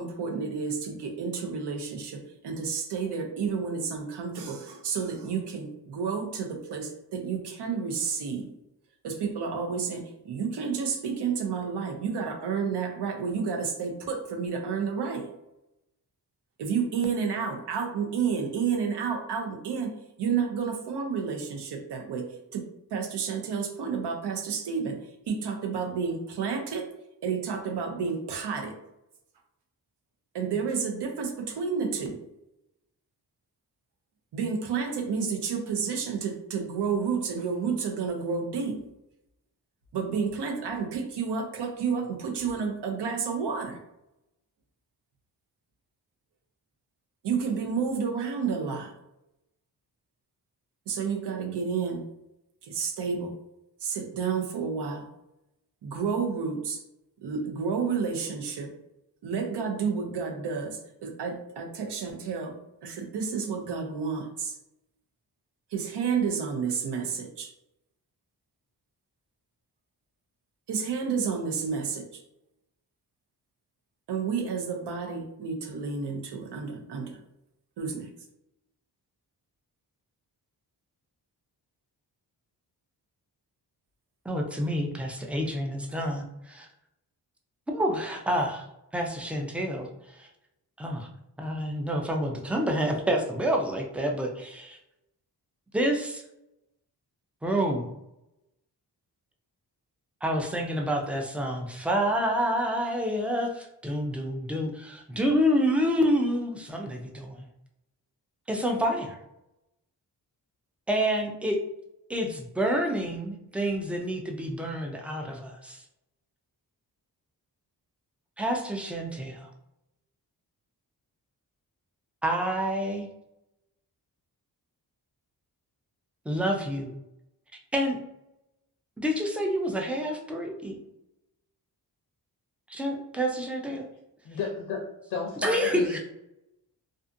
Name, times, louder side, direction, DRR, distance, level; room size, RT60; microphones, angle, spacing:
voice 1, 0.0-8.5 9.0-15.3 16.6-26.9 27.2-28.7 30.3-32.2 34.3-38.8 39.9-43.8 47.2-48.9 50.9-52.0 52.6-53.3 53.8-55.1 55.8-56.8 57.2-58.7 59.2-62.6 62.8-64.6 65.7-67.5 70.7-72.2 74.1-77.2 77.8-78.1, right 6 dB, 80° right, 3 dB, 0.6 m, -30 dB
voice 2, 84.3-86.7 87.7-88.7 88.9-90.3 90.8-91.1 91.4-94.8 95.7-96.2 97.4-97.9 100.2-107.5 108.5-109.2 110.9-111.6 112.1-115.8 118.4-119.5 122.2-123.1 126.3-126.9 127.7-128.0 129.0-130.8 132.7-133.9 135.4-136.0, equal, 5° right, 1 dB, 0.3 m, -28 dB
voice 3, 134.3-134.8 135.1-136.0, left 4 dB, 85° left, 0 dB, 0.5 m, -32 dB
2.5 x 2.4 x 2.5 m, 0.86 s
wide cardioid pair, 100°, 40 cm